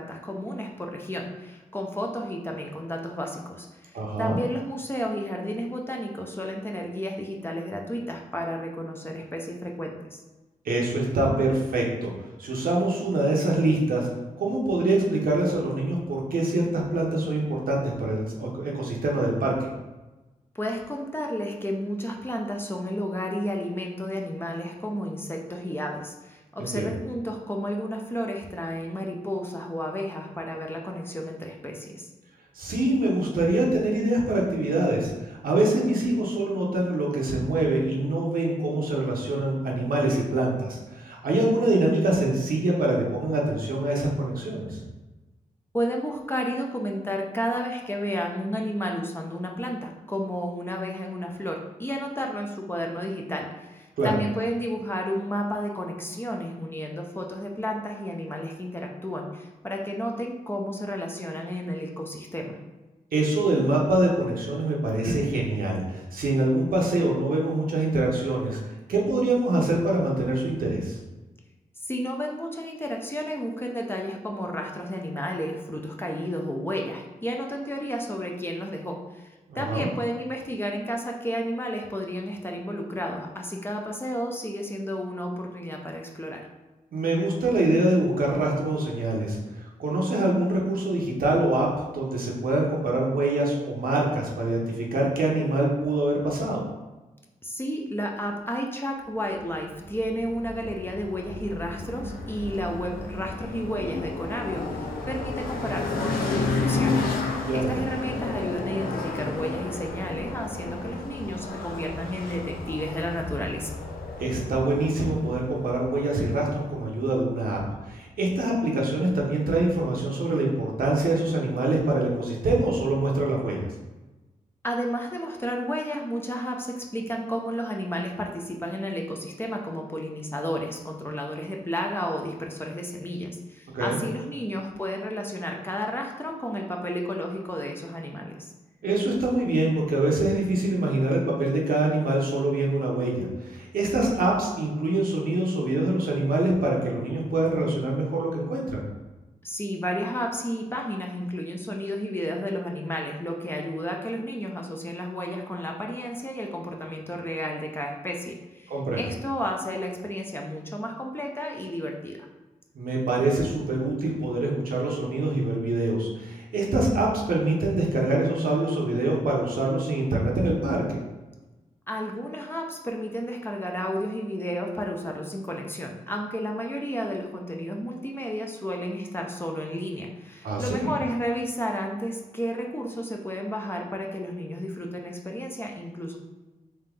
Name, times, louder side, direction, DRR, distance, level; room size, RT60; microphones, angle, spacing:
voice 1, 0.0-10.2 20.5-32.1 45.7-62.6 71.8-79.3 79.5-86.4 97.4-113.7 124.6-138.5 149.4-162.2 171.9-186.2, equal, 15° left, 1 dB, 0.6 m, -32 dB
voice 2, 3.9-4.4 10.6-12.1 12.4-14.1 14.4-19.7 26.6-26.9 32.5-44.8 54.0-54.2 63.1-68.6 68.9-71.0 79.5-79.9 86.9-96.6 107.4-107.8 114.2-123.7 133.7-134.0 138.8-148.8 158.7-159.0 162.7-171.0 180.4-180.9, right 2 dB, 90° right, -2 dB, 0.8 m, -25 dB
snowmobile pass fast nearby echo doppler quick funky, 99.6-117.1, left 3 dB, 90° left, 0.5 m, -32 dB
3.6 x 2.8 x 3.5 m, 1.1 s
cardioid pair, 60°, 14 cm